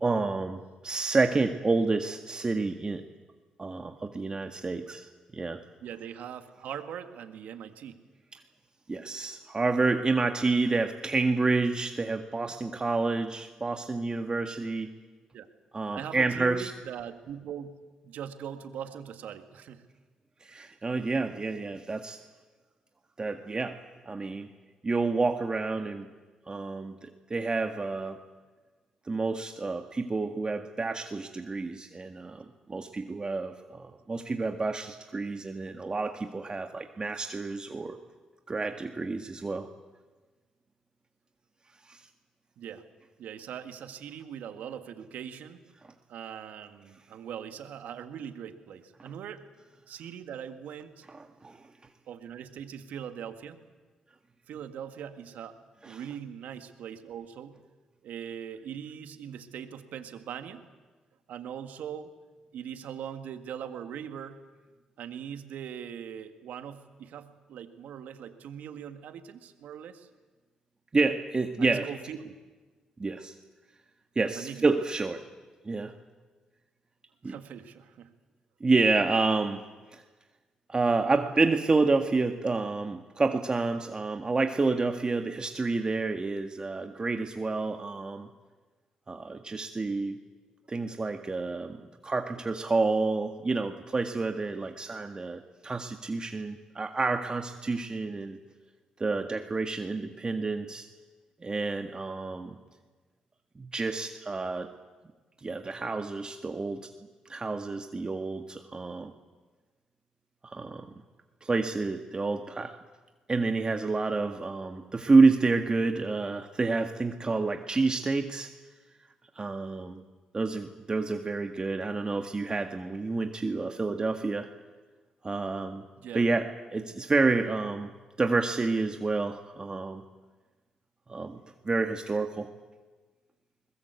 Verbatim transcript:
Um, second oldest city in um, of the United States. Yeah. Yeah, they have Harvard and the M I T. Yes. Harvard, M I T. They have Cambridge. They have Boston College, Boston University, Yeah, I um, have a theory Amherst. that people just go to Boston to study. Oh yeah, yeah, yeah. That's that. Yeah. I mean, you'll walk around and um, th- they have uh, the most uh, people who have bachelor's degrees, and um, most people who have uh, most people have bachelor's degrees, and then a lot of people have like masters or grad degrees as well. Yeah, yeah, it's a it's a city with a lot of education, and and well, it's a, a really great place. Another city that I went of the United States is Philadelphia. Philadelphia is a really nice place also. Uh, it is in the state of Pennsylvania, and also it is along the Delaware River, and it is the one of it have like more or less like two million inhabitants, more or less, Yeah. It, and it's yeah. called Philly. Yes. And Yes. it, Philip Short. Yeah. I'm very sure. Yeah. Um, Uh, I've been to Philadelphia um, a couple times. Um, I like Philadelphia. The history there is uh, great as well. Um, uh, just the things like um Carpenter's Hall, you know, the place where they like signed the Constitution, our, our Constitution, and the Declaration of Independence, and um, just uh, yeah, the houses, the old houses, the old um, um, places, the old pot. And then he has a lot of um, the food is there good. Uh, they have things called like cheesesteaks. Um, those are those are very good. I don't know if you had them when you went to uh, Philadelphia, um, but Yeah, yeah, it's it's very um, diverse city as well. Um, um, very historical.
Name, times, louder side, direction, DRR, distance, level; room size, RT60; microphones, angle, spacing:
voice 1, 0.0-3.0 3.6-5.6 8.3-8.4 8.9-14.9 15.7-16.7 20.4-22.2 23.2-23.8 24.1-24.5 24.8-26.1 26.5-28.2 29.1-38.0 38.5-39.7 41.9-42.0 51.4-51.6 55.8-56.0 70.9-71.9 73.0-73.4 74.2-75.2 75.7-75.9 77.2-77.3 78.6-79.6 79.9-80.0 80.7-88.3 89.1-90.2 90.7-98.4 99.0-100.9 101.4-102.6 103.6-104.7 105.4-106.9 107.3-109.1 110.4-110.9 111.4-112.8 113.3-118.5 119.4-120.0 120.3-124.5 125.2-125.8 126.1-127.9 128.2-130.0 131.1-131.4 131.6-132.5, right 3 dB, 35° right, 6 dB, 1.8 m, -29 dB
voice 2, 5.8-8.0 15.3-15.5 15.9-17.8 18.0-19.8 42.6-42.9 43.2-45.6 46.1-49.4 49.9-51.1 52.1-53.6 54.5-55.6 55.8-57.6 58.0-60.6 61.3-62.1 62.5-64.4 65.0-70.1 71.6-72.4 74.4-74.7 77.2-78.1 126.0-126.2, right 8 dB, 75° right, 8 dB, 2.0 m, -41 dB
22.0 x 20.5 x 8.3 m, 1.3 s
supercardioid pair, 50°, 3 cm